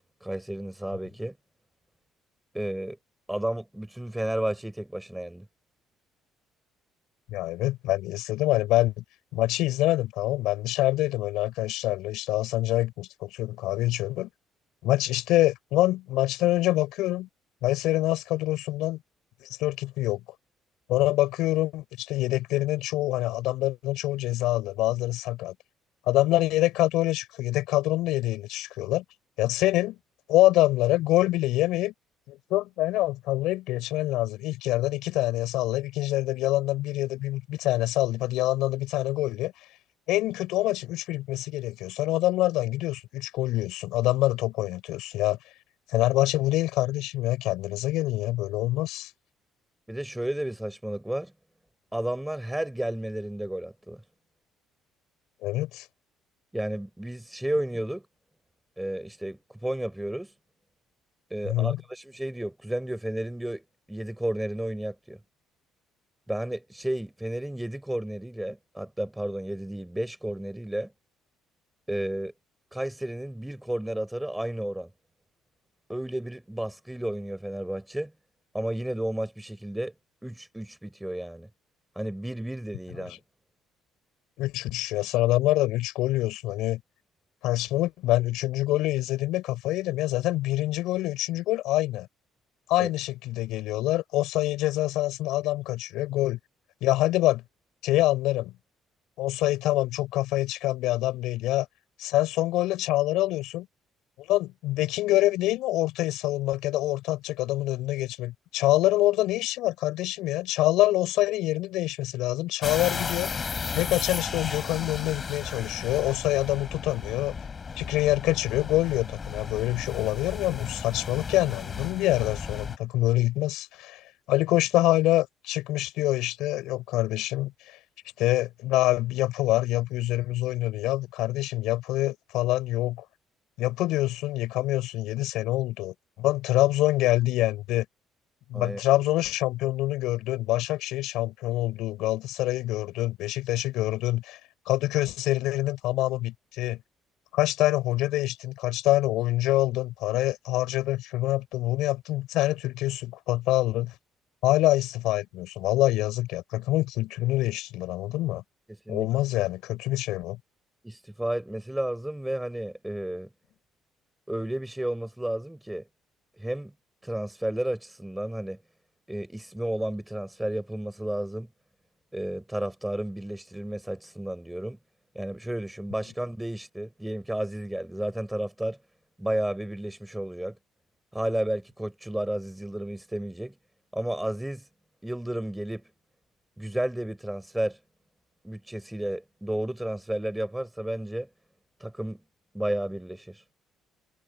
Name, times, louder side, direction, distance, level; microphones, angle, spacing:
voice 1, 0.2-1.3 2.5-3.0 3.3-5.4 49.9-51.3 51.9-54.0 56.5-58.1 58.8-60.3 61.3-63.6 63.9-65.2 66.3-70.9 71.9-72.3 72.7-74.9 75.9-78.1 78.5-79.9 80.2-81.5 82.0-83.2 92.8-92.9 138.5-138.8 158.9-159.1 160.8-163.3 164.3-165.9 166.4-166.7 167.0-168.6 169.1-171.5 172.1-174.8 175.1-178.8 179.2-180.6 181.1-183.5 183.9-184.6 185.0-185.8 186.6-187.8 188.4-191.3 191.8-192.2 192.5-193.4, right 1 dB, 5° right, 5.9 m, -32 dB
voice 2, 7.3-9.0 9.3-14.3 14.8-17.3 17.6-19.0 19.4-20.2 20.9-25.5 26.1-29.0 29.4-30.0 30.3-31.9 32.3-39.5 40.1-45.4 45.9-49.1 55.4-55.9 61.4-61.8 84.4-86.8 87.4-92.1 92.7-96.4 96.8-97.4 97.8-98.5 99.2-101.7 102.0-103.7 104.2-117.3 117.8-127.8 128.2-133.0 133.6-137.9 138.5-144.4 144.7-146.8 147.3-153.9 154.4-158.4 158.9-160.4, left 16 dB, 80° left, 7.0 m, -26 dB
sound 1, 112.6-122.8, left 5 dB, 30° left, 7.6 m, -35 dB
cardioid pair, 130°, 0 cm